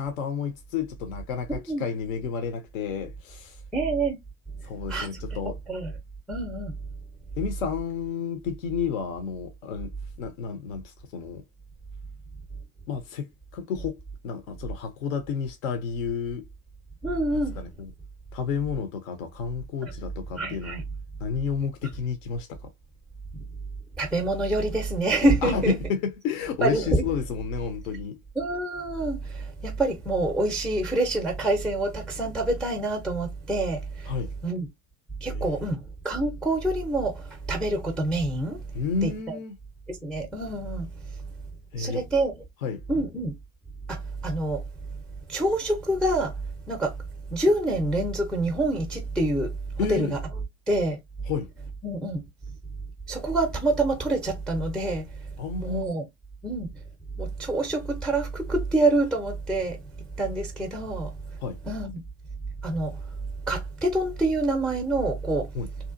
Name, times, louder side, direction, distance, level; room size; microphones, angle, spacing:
voice 1, 0.0-3.6 4.6-5.6 7.4-11.4 12.9-14.0 14.2-16.5 17.6-17.9 18.3-20.8 21.2-22.6 25.4-28.2 34.1-34.3 35.3-35.5 38.7-39.6 41.7-42.0 42.6-42.8 49.8-50.2 51.2-51.5 55.4-56.0 61.4-61.6 65.5-65.7, left 6 dB, 55° left, 0.7 m, -31 dB
voice 2, 1.5-1.8 3.7-4.2 4.9-5.1 5.7-5.9 6.3-6.7 17.0-17.6 20.4-20.8 23.3-23.4 24.0-25.7 26.6-27.0 28.4-34.1 34.4-34.7 35.2-38.6 39.0-39.4 39.9-40.9 41.8-42.3 42.9-43.3 43.9-44.6 45.3-46.4 46.7-47.0 47.3-49.5 49.8-50.2 50.7-51.0 51.8-52.3 53.1-55.1 55.6-56.0 56.4-56.7 57.2-59.8 60.2-61.1 61.6-62.0 62.6-63.0 63.5-65.5, right 2 dB, ahead, 0.5 m, -26 dB
2.7 x 2.3 x 2.4 m
figure-of-eight pair, 80°, 47 cm